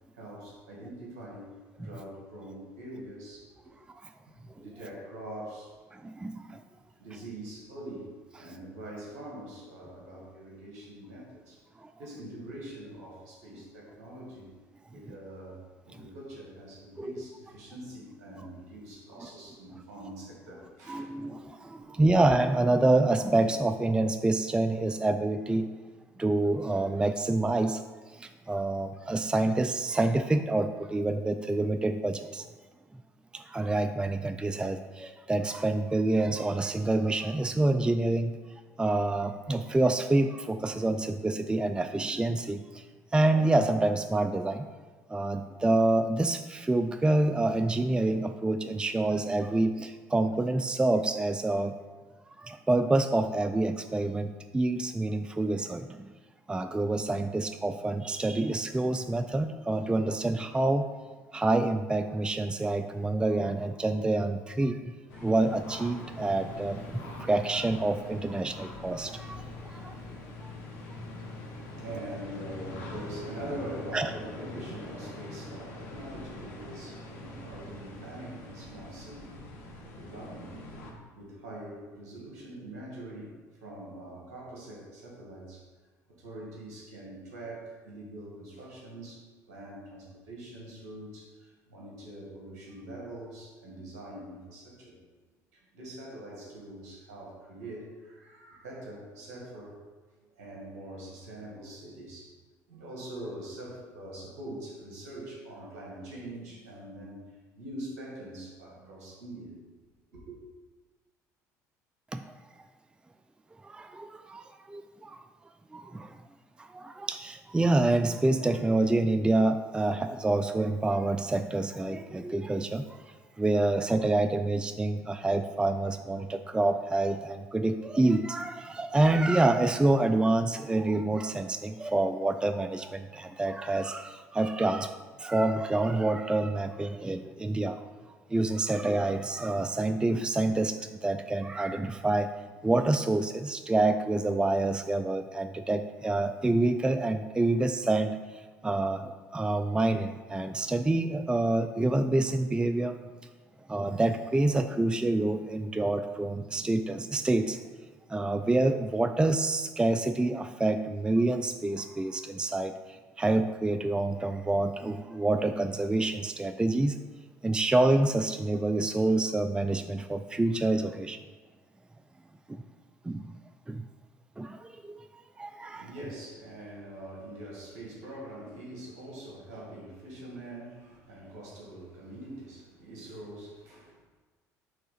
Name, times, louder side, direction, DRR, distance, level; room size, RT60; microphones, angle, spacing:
voice 1, 0.1-1.5 1.8-3.5 4.6-5.7 7.0-11.6 12.0-14.5 14.9-15.6 15.9-21.4 21.9-22.0 71.1-80.6 81.1-85.7 86.1-95.0 95.7-99.8 100.3-102.4 102.7-109.5 110.1-110.4 175.7-184.0, right 1 dB, 75° right, -4 dB, 2.0 m, -44 dB
voice 2, 5.9-6.6 11.8-11.9 17.0-17.1 20.9-25.7 26.2-27.8 28.2-32.5 33.3-38.4 38.8-42.8 43.1-44.6 45.1-51.8 52.4-56.1 56.5-60.9 61.3-64.9 65.2-70.0 70.4-70.5 73.9-74.1 112.1-112.3 113.6-115.2 115.7-116.2 116.6-123.0 123.4-134.9 135.2-137.8 138.3-142.3 142.6-153.0 153.7-157.6 158.1-167.0 167.4-171.2 172.5-172.6 173.0-173.2 173.7-173.8 174.4-175.0 175.4-175.9, right 2 dB, 10° right, 8 dB, 0.4 m, -27 dB
sound 1, 65.1-80.9, left 2 dB, 75° left, 1.0 m, -43 dB
5.7 x 3.5 x 5.7 m, 1.3 s
hypercardioid pair, 60°, 9 cm